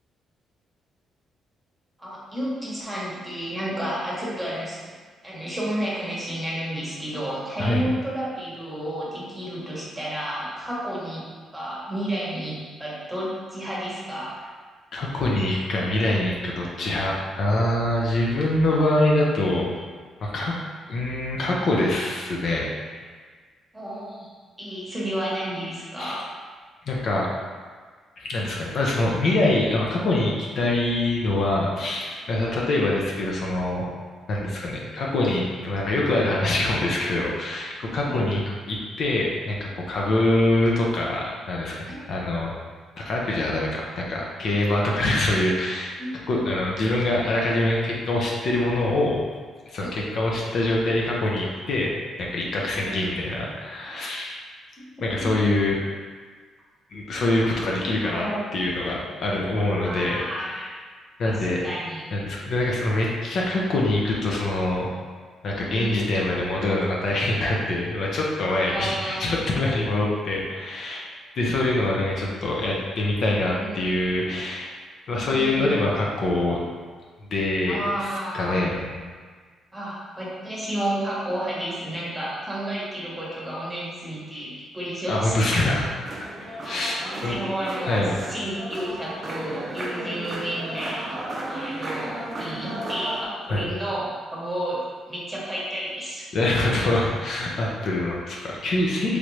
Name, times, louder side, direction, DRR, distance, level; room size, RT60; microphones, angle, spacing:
voice 1, 2.0-4.8 5.2-11.3 11.5-14.3 23.7-24.3 24.6-26.2 32.6-32.9 38.0-38.3 41.9-42.0 46.0-46.1 46.3-46.4 49.8-50.1 52.7-53.0 54.8-54.9 58.0-58.4 59.8-60.5 61.2-62.0 65.5-66.1 68.7-69.2 73.6-73.7 75.1-75.8 77.6-78.6 79.7-85.3 87.0-91.2 91.4-94.8 95.1-96.2, right 1 dB, 10° right, -7 dB, 1.0 m, -31 dB
voice 2, 14.9-19.7 20.2-20.5 20.9-23.0 26.0-26.2 26.9-27.3 28.2-33.9 34.3-38.4 38.7-42.5 43.0-46.0 46.3-49.2 49.7-51.9 52.2-54.4 55.0-55.8 56.9-60.7 61.2-61.6 62.1-64.9 65.4-71.1 71.4-74.7 75.1-76.6 77.3-77.8 78.3-79.1 85.1-85.9 86.6-87.3 87.8-88.1 93.5-93.6 96.3-99.2, left 2 dB, 60° left, -3 dB, 0.5 m, -24 dB
sound 1, 86.0-93.3, right 1 dB, 35° right, 0.5 m, -34 dB
3.2 x 2.5 x 3.0 m, 1.5 s
cardioid pair, 90°, 0 cm